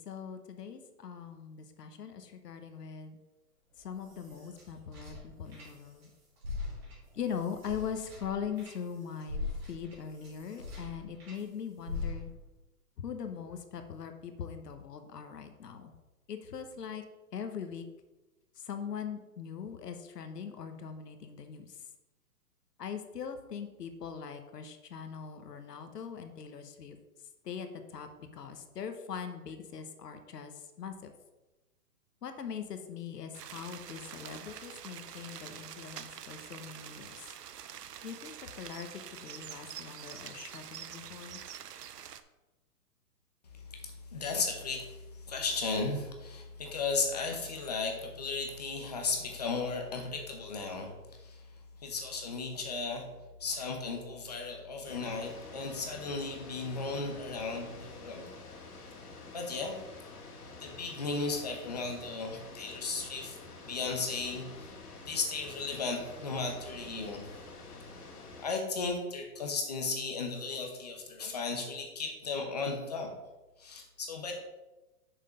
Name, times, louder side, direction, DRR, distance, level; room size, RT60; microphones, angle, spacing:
voice 1, 0.0-3.2 3.8-6.1 7.1-12.3 13.0-15.9 16.3-17.0 17.3-17.8 18.6-21.8 22.8-27.0 27.4-30.5 30.8-31.1 32.2-37.3 38.0-41.4, left 7 dB, 85° left, 7 dB, 1.2 m, -41 dB
sound 1, 3.7-6.1 6.4-11.4 11.8-12.5, left 3 dB, 40° right, 2.8 m, -42 dB
sound 2, 33.3-42.2, right 9 dB, 85° right, 0.8 m, -46 dB
voice 2, 43.4-53.1 53.4-58.3 59.3-59.8 60.6-63.4 63.6-64.7 65.0-67.4 68.4-73.1 73.6-74.3, left 4 dB, 25° left, 2 dB, 0.9 m, -35 dB
sound 3, 54.8-68.5, left 3 dB, 70° left, 2.2 m, -48 dB
6.5 x 5.7 x 5.1 m, 1.1 s
hypercardioid pair, 180°, 47 cm